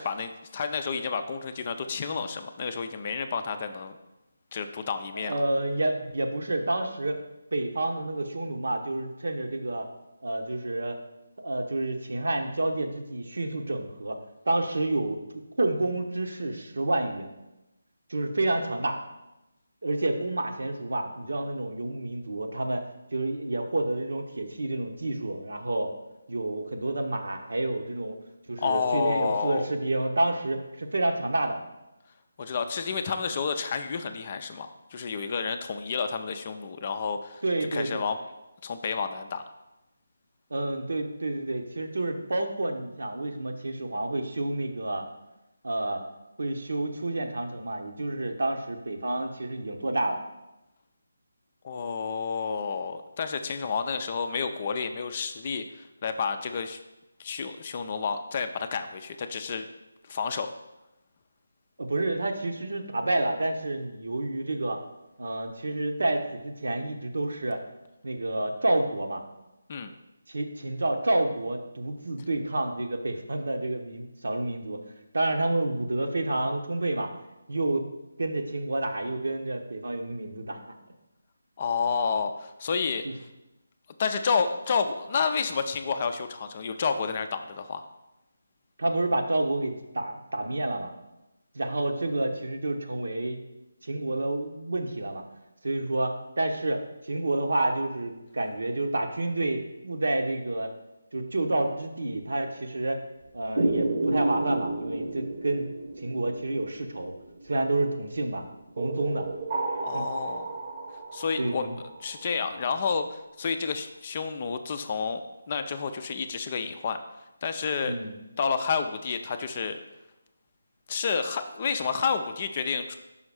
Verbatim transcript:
把那他那时候已经把工程集团都清了是吗？那个时候已经没人帮他再能这独当一面了。呃，也也不是，当时北方的那个匈奴嘛，就是趁着这个呃，就是呃，就是秦汉交界之际迅速整合，当时有控工之士十万余人，就是非常强大。而且弓马娴熟嘛，你知道那种游牧民族，他们就是也获得这种铁器这种技术，然后有很多的马，还有这种就是训练有素的士兵，哦、当时是非常强大的。我知道，是因为他们那时候的单于很厉害，是吗？就是有一个人统一了他们的匈奴，然后就开始往从北往南打。嗯，对对对对，其实就是包括你想，为什么秦始皇会修那个呃。会修修建长城嘛，也就是当时北方其实已经做大了。哦，但是秦始皇那个时候没有国力，没有实力来把这个匈匈奴往再把它赶回去，他只是防守。呃，不是，他其实是打败了，但是由于这个，呃，其实在此之前一直都是那个赵国嘛。嗯。秦秦赵赵国独自对抗这个北方的这个民少数民族，当然他们武德非常充沛嘛，又跟着秦国打，又跟着北方游牧民族打。哦，所以，但是赵赵国那为什么秦国还要修长城？有赵国在那儿挡着的话，他不是把赵国给打打灭了吗？然后这个其实就成为秦国的问题了嘛。所以说，但是秦国的话，就是感觉就是把军队布在那个就是救赵之地，它其实呃也不太划算嘛，因为这跟秦国其实有世仇，虽然都是同姓吧，同宗的。哦，所以我是这样，然后所以这个匈奴自从那之后就是一直是个隐患，但是到了汉武帝，他就是是汉为什么汉武帝决定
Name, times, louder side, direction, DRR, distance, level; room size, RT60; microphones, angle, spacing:
voice 1, 0.0-4.0 4.5-5.4 28.6-29.7 32.4-37.4 37.7-38.2 38.6-39.4 51.6-56.8 57.2-59.7 60.1-60.5 69.7-69.9 81.6-83.0 84.0-87.8 109.8-110.5 111.1-111.7 112.0-115.2 115.5-117.0 117.4-118.0 118.4-119.8 120.9-122.9, left 5 dB, 35° left, 8 dB, 0.4 m, -30 dB
voice 2, 5.1-7.2 7.5-9.9 10.2-11.0 11.4-14.2 14.5-15.2 15.6-17.3 18.1-19.0 19.8-25.9 26.3-28.2 28.5-31.6 37.4-38.1 40.5-45.1 45.6-46.0 46.4-50.2 61.8-64.8 65.2-67.6 68.0-69.2 70.3-74.8 75.1-77.1 77.5-77.9 78.2-80.7 83.0-83.1 88.8-90.9 91.5-93.4 93.8-95.2 95.6-100.7 101.1-103.0 103.3-105.7 106.0-107.1 107.4-108.4 108.8-109.3 109.9-110.1 111.4-111.7 117.8-118.2, right 2 dB, 65° right, 4 dB, 1.0 m, -29 dB
sound 1, 103.6-107.8 108.8-112.6, right 2 dB, 40° right, 0.9 m, -31 dB
5.6 x 5.1 x 4.8 m, 0.95 s
figure-of-eight pair, 155°, 0 cm